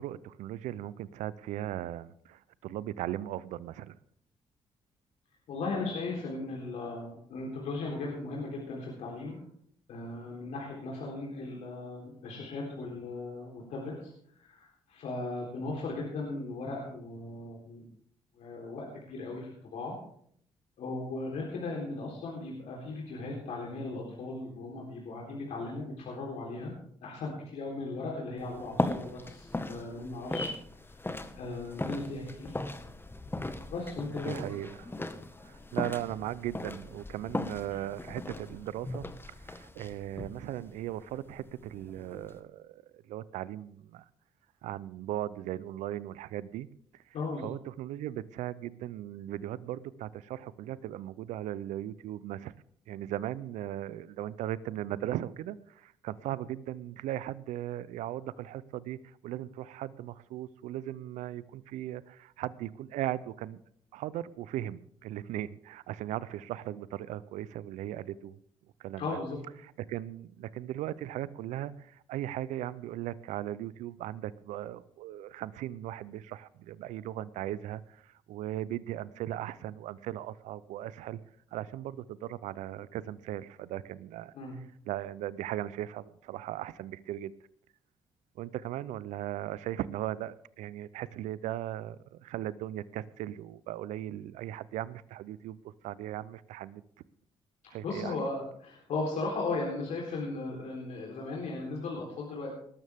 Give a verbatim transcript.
طرق التكنولوجيا اللي ممكن تساعد فيها الطلاب يتعلموا أفضل مثلا. والله أنا شايف إن ال- إن التكنولوجيا مهمة مهمة جدا في التعليم. آه، من ناحية مثلا ال- الشاشات وال- والتابلتس، فبنوفر جدا ورق و- ووقت كبير قوي في الطباعة. وغير كده إن أصلا بيبقى في فيديوهات تعليمية للأطفال وهم بيبقوا قاعدين بيتعلموا بيتفرجوا عليها، أحسن بكتير قوي من الورق اللي هي عبارة عن صور بس. آه، ما نعرفش آه، نعمل فيها كتير. بس وأنت دي شايف إيه؟ حقيقة. لا لا أنا معاك جدا. وكمان آه، في حتة الدراسة، آه، مثلا هي وفرت حتة ال- اللي هو التعليم عن بعد زي الأونلاين والحاجات دي. اه فهو بالظبط. التكنولوجيا بتساعد جدا. الفيديوهات برضو بتاعت الشرح كلها بتبقى موجودة على اليوتيوب مثلا. يعني زمان آه، لو انت غبت من المدرسة وكده كان صعب جدا تلاقي حد يعوض لك الحصة دي، ولازم تروح حد مخصوص، ولازم يكون في حد يكون قاعد وكان حضر وفهم الاتنين عشان يعرف يشرح لك بطريقة كويسة واللي هي قالته والكلام اه ده. بالظبط. لكن لكن دلوقتي الحاجات كلها اي حاجه يا عم بيقول لك على اليوتيوب عندك ب- خمسين واحد بيشرح باي لغه انت عايزها، وبيدي امثله احسن وامثله اصعب واسهل علشان برضو تتدرب على كذا مثال. فده كان، مم. لا ده- دي حاجه انا شايفها بصراحه احسن بكتير جدا. وانت كمان ولا شايف ان هو ده يعني تحس ان ده خلى الدنيا تكسل وبقى قليل اي حد يا عم افتح اليوتيوب بص عليه يا عم افتح النت؟ شايف بص، ايه احسن؟ هو هو بصراحة اه يعني انا شايف ان ان زمان يعني بالنسبة للاطفال دلوقتي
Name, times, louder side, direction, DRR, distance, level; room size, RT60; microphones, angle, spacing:
voice 1, 0.0-4.0 34.1-34.9 35.4-39.1 39.4-44.1 44.6-46.7 46.9-47.1 47.4-52.5 52.9-63.6 63.9-68.4 68.8-69.2 69.6-81.2 81.5-84.3 84.9-87.3 88.4-95.6 95.8-96.8 97.7-98.1, right 13 dB, 75° right, 19 dB, 0.6 m, -38 dB
voice 2, 5.5-9.5 9.9-17.8 18.4-19.9 20.8-26.7 27.0-30.5 30.9-31.0 31.3-32.6 33.7-34.4 37.7-37.8 47.1-47.5 69.0-69.4 84.3-84.6 97.8-102.5, left 3 dB, 70° left, -2 dB, 3.8 m, -37 dB
sound 1, 28.4-42.4, left 2 dB, 20° left, 1.6 m, -38 dB
20.0 x 12.5 x 3.6 m, 0.65 s
hypercardioid pair, 50°, 12 cm